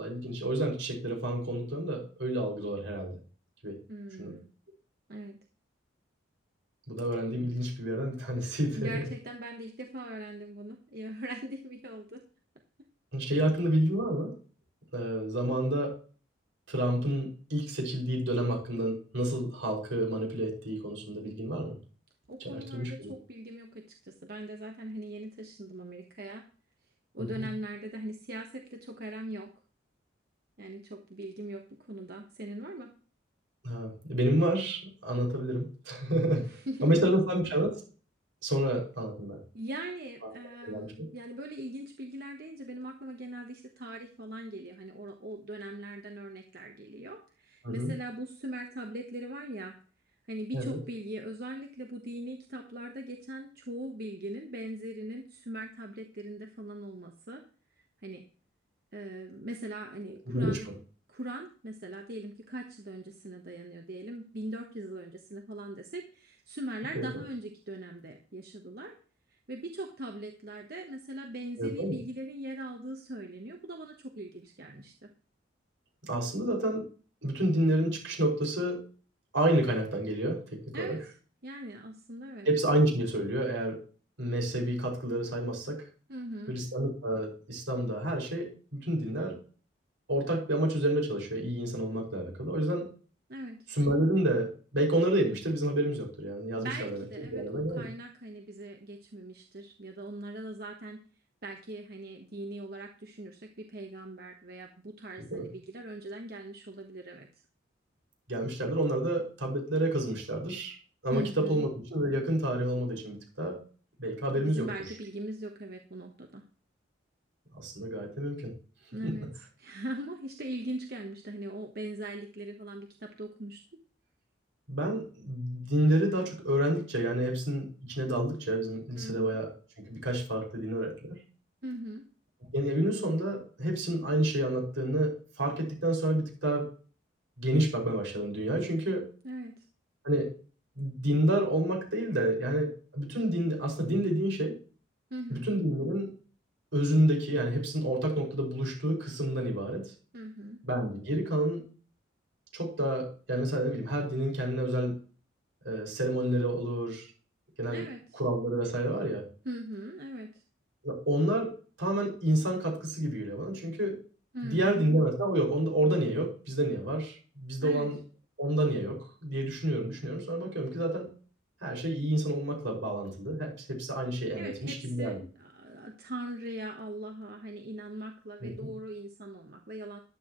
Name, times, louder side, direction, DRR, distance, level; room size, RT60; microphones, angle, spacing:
voice 1, 0.0-3.2 3.6-3.8 4.2-4.3 6.9-9.0 13.1-14.3 14.9-15.9 16.7-21.8 22.5-23.1 27.2-27.5 33.6-36.4 36.8-37.8 38.4-39.4 40.2-40.3 40.7-40.9 47.6-47.9 50.5-50.8 60.3-60.6 66.9-67.0 71.6-72.0 76.1-76.8 77.2-78.8 79.3-81.0 82.4-83.8 84.2-85.8 86.5-89.4 90.1-92.9 93.7-97.0 97.3-97.8 105.3-105.5 108.3-110.8 111.0-113.6 114.0-114.7 117.6-118.5 119.0-119.1 124.7-129.5 129.8-131.2 132.5-136.7 137.4-139.1 140.0-140.3 140.7-144.5 145.3-146.1 146.7-149.9 150.6-151.7 152.5-155.0 155.6-157.1 157.6-157.8 158.1-159.2 160.8-164.0 164.4-168.0 168.4-171.1 171.6-175.2 178.4-178.5, right 1 dB, 85° right, -1 dB, 6.1 m, -29 dB
voice 2, 3.9-4.5 5.1-5.4 8.7-12.2 13.3-13.4 22.3-26.4 27.1-29.5 30.6-32.9 36.4-37.1 39.5-49.8 50.3-57.4 58.0-58.3 58.9-60.7 61.1-69.0 69.3-75.1 80.7-81.1 81.4-82.5 86.1-86.6 93.3-93.7 96.6-101.0 101.4-107.3 111.1-111.7 114.4-116.5 118.9-123.6 128.9-129.4 131.6-132.0 139.2-139.7 145.1-145.5 150.1-150.6 157.7-158.2 159.4-160.4 164.3-164.9 167.6-167.9 174.3-180.0, right 1 dB, 50° right, 4 dB, 1.2 m, -41 dB
14.0 x 11.5 x 3.1 m, 0.39 s
head